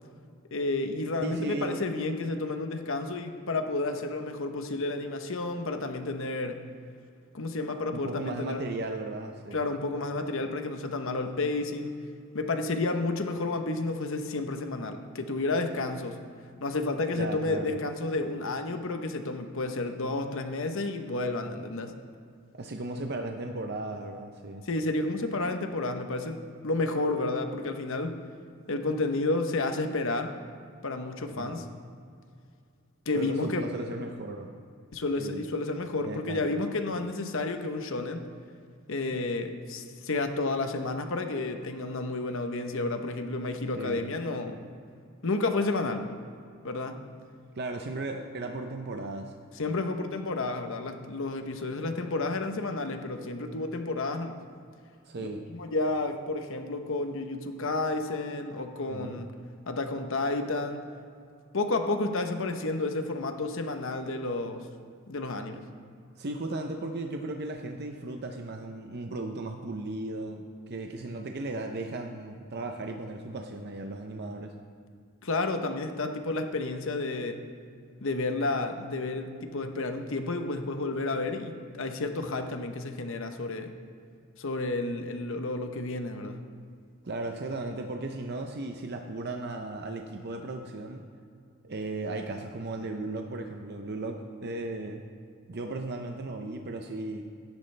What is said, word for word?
Eh, y realmente me parece Y, bien que se tomen un descanso y para poder hacer lo mejor posible la animación, para también tener, ¿cómo se llama? Para un poder poco también más de tener, material, ¿verdad? Sí. claro, un poco más de material para que no sea tan malo el pacing. Me parecería mucho mejor One Piece si no fuese siempre semanal, que tuviera descansos. No hace falta que se Claro, tome claro. descansos de un año, pero que se tome, puede ser dos, tres meses y vuelvan, ¿entendés? Así como separar en temporadas, ¿verdad? Sí. Sí, sería como separar en temporadas, me parece lo mejor, ¿verdad? Porque al final el contenido se hace esperar para muchos fans, que Pero vimos eso no suele que ser mejor. y suele ser, y suele ser mejor, En porque ya vimos que no es necesario que un shonen eh, sea todas las semanas para que tenga una muy buena audiencia, ¿verdad? Por ejemplo, My Hero Sí. Academia no, nunca fue semanal, ¿verdad? Claro, siempre era por temporadas. Siempre fue por temporada, ¿verdad? Las- los episodios de las temporadas eran semanales, pero siempre tuvo temporadas. Lo Sí. mismo ya, por ejemplo, con Jujutsu Kaisen o con Attack on Titan. Poco a poco está desapareciendo ese formato semanal de los, de los animes. Sí, justamente porque yo creo que la gente disfruta así más un, un producto más pulido, que, que se note que le da- dejan trabajar y poner su pasión ahí a los animadores. Claro, también está tipo la experiencia de, de verla, de ver, tipo de esperar un tiempo y después volver a ver y hay cierto hype también que se genera sobre, sobre el, el- lo, lo que viene, ¿verdad? Claro, exactamente, porque si no, si, si la apuran a- al equipo de producción, eh, hay casos como el de Blue Lock, por ejemplo. Blue Lock, eh, yo personalmente no vi, pero sí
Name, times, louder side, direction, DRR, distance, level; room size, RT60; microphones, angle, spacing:
voice 1, 0.5-6.6 7.3-8.6 9.5-11.9 12.3-16.2 16.6-21.9 24.6-28.2 28.7-30.3 30.8-31.7 33.1-33.7 34.9-38.3 38.9-44.6 45.2-46.1 46.6-47.0 49.6-54.4 55.2-59.3 59.7-60.8 61.5-64.6 65.1-65.6 75.2-77.4 78.0-83.7 84.4-86.4, left 2 dB, 60° left, 6 dB, 0.9 m, -31 dB
voice 2, 1.2-1.8 7.9-9.6 17.1-17.8 22.5-24.6 31.3-31.7 33.1-34.5 35.2-35.4 36.0-36.6 43.7-44.1 47.6-49.4 55.0-55.5 58.9-59.2 66.2-74.6 87.0-91.1 91.6-95.0 95.5-97.3, right 2 dB, 50° right, 4 dB, 0.7 m, -36 dB
16.0 x 10.5 x 3.3 m, 2.3 s
head